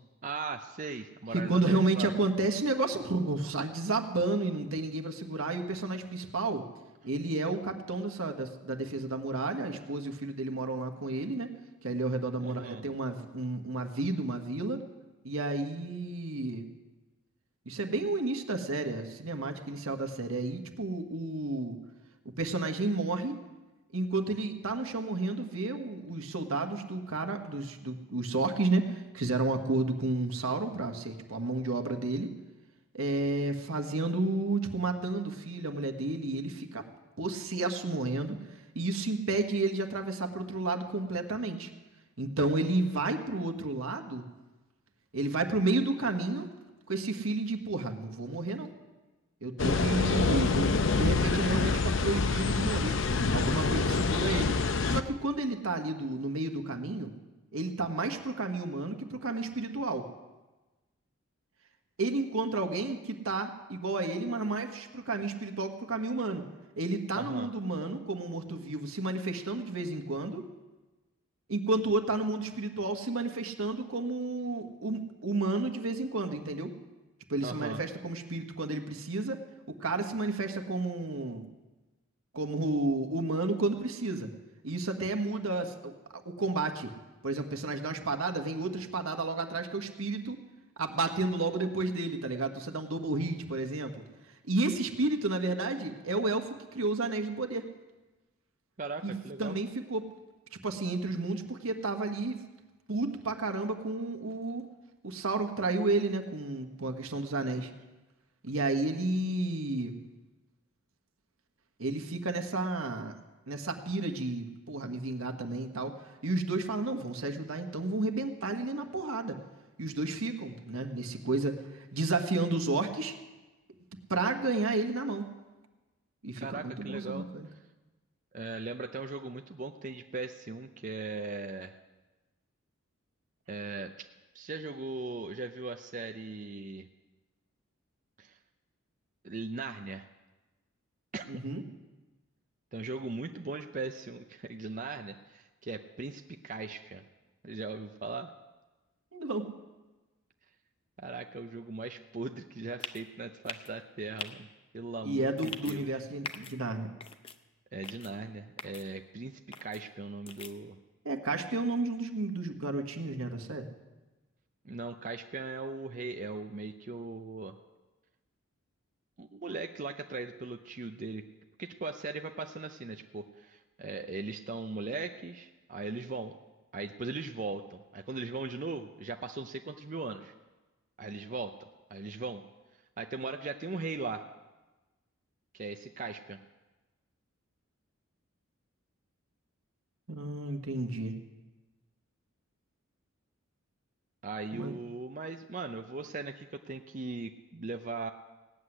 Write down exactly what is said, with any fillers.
Ah, sei. A E quando moralidade é realmente embaixo. acontece, o negócio pô, sai desabando e não tem ninguém pra segurar. E o personagem principal, ele é o capitão dessa, da, da defesa da muralha. A esposa e o filho dele moram lá com ele, né? Que ali ao redor da muralha tem Uhum. uma, um- uma vida, uma vila. E aí. Isso é bem o início da série, a cinemática inicial da série. Aí, tipo, o, o personagem morre, enquanto ele tá no chão morrendo, vê o- os soldados do cara, dos, do- os orcs, né? Que fizeram um acordo com o Sauron pra ser, tipo, a mão de obra dele, é, fazendo, tipo, matando o filho, a mulher dele, e ele fica possesso morrendo, e isso impede ele de atravessar para outro lado completamente. Então ele vai pro outro lado, ele vai pro meio do caminho com esse feeling de, porra, não vou morrer não. Eu tenho que. De repente ele realmente está proibido de morrer. Alguma coisa segura ele. Só que quando ele tá ali do- no meio do caminho, ele tá mais pro caminho humano que pro caminho espiritual. Ele encontra alguém que tá igual a ele, mas mais pro caminho espiritual que pro caminho humano. Ele tá no mundo Aham. humano, como um morto-vivo, se manifestando de vez em quando, enquanto o outro tá no mundo espiritual se manifestando como hum- humano de vez em quando, entendeu? Tipo, ele se Aham. manifesta como espírito quando ele precisa, o cara se manifesta como como humano quando precisa. E isso até muda o combate. Por exemplo, o personagem dá uma espadada, vem outra espadada logo atrás, que é o espírito batendo logo depois dele, tá ligado? Então você dá um double hit, por exemplo. E esse espírito, na verdade, é o elfo que criou os Anéis do Poder. E Caraca, que legal. também ficou, tipo assim, entre os mundos, porque tava ali puto pra caramba com o, o Sauron que traiu ele, né? Com, com a questão dos anéis. E aí ele. Ele fica nessa. Nessa pira de, porra, me vingar também e tal. E os dois falam, não, vão se ajudar então, vão rebentar ele na porrada. E os dois ficam, né? Nesse coisa, desafiando os orcs pra ganhar ele na mão. E fica Caraca, muito que bom essa legal. mecânica. É, lembra até um jogo muito bom que tem de P S um, que é... Você já jogou, já viu a série Nárnia? Uhum. Tem um jogo muito bom de P S um que é de Nárnia, que é Príncipe Caspian. Já ouviu falar? Não. Caraca, é o jogo mais podre que já feito na face da Terra, mano. Pelo E é amor do, de do Deus. universo de, de Narnia. É de Nárnia. É Príncipe Caspian é o nome do. É, Caspian é o nome de um dos, dos garotinhos, né, da série. Não, Caspian é o rei, é o meio que o. O moleque lá que é traído pelo tio dele. Porque, tipo, a série vai passando assim, né? Tipo, é, eles estão moleques, aí eles vão. Aí depois eles voltam. Aí quando eles vão de novo, já passou não sei quantos mil anos. Aí eles voltam, aí eles vão. Aí tem uma hora que já tem um rei lá, que é esse Caspian. Ah, entendi. Aí Mas, o. Mas, mano, eu vou saindo aqui que eu tenho que levar.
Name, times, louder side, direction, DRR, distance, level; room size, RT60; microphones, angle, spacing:
voice 1, 0.2-2.1 12.4-12.8 67.1-67.5 77.4-77.8 98.8-99.6 126.4-127.3 128.3-131.8 133.5-133.9 134.3-136.9 138.2-138.4 139.2-140.1 141.1-141.3 142.7-147.0 147.4-148.3 151.0-154.5 154.7-155.9 157.7-160.8 164.6-167.5 169.2-171.2 171.6-176.3 176.7-180.3 181.0-182.4 183.0-184.2 185.5-186.4 194.2-198.1, right 3 dB, 35° right, 6 dB, 0.5 m, -39 dB
voice 2, 1.3-6.7 7.0-11.5 11.8-14.8 15.2-16.6 17.6-21.8 22.4-23.4 23.9-32.3 32.9-36.8 37.2-38.4 38.7-41.7 42.2-44.2 45.1-46.5 46.9-48.7 49.4-53.0 53.3-54.6 54.9-57.1 57.5-60.1 62.0-66.5 66.8-70.5 71.5-76.7 77.3-79.4 79.7-81.5 82.3-84.3 84.6-86.9 87.2-90.4 90.8-94.0 94.5-97.6 99.0-99.1 99.4-100.1 100.6-102.4 102.9-104.6 105.0-107.7 108.4-109.9 111.8-113.1 113.5-115.9 116.2-119.4 119.8-123.2 124.1-125.3 126.2-127.5 141.3-141.6 149.1-149.5 155.0-156.9 161.0-163.7 190.1-191.1 194.5-194.7, right 2 dB, 85° right, 5 dB, 1.4 m, -31 dB
sound 1, 49.6-55.0, left 4 dB, 65° left, 0.7 m, -27 dB
sound 2, 152.8-153.0 153.4-153.7 154.2-154.3 155.4-155.8 156.2-156.5 157.0-157.4 157.8-158.1 158.6-158.8 159.5-159.8 160.3-160.5, left 5 dB, 25° left, 0.6 m, -41 dB
17.0 x 8.0 x 9.8 m, 1.1 s
head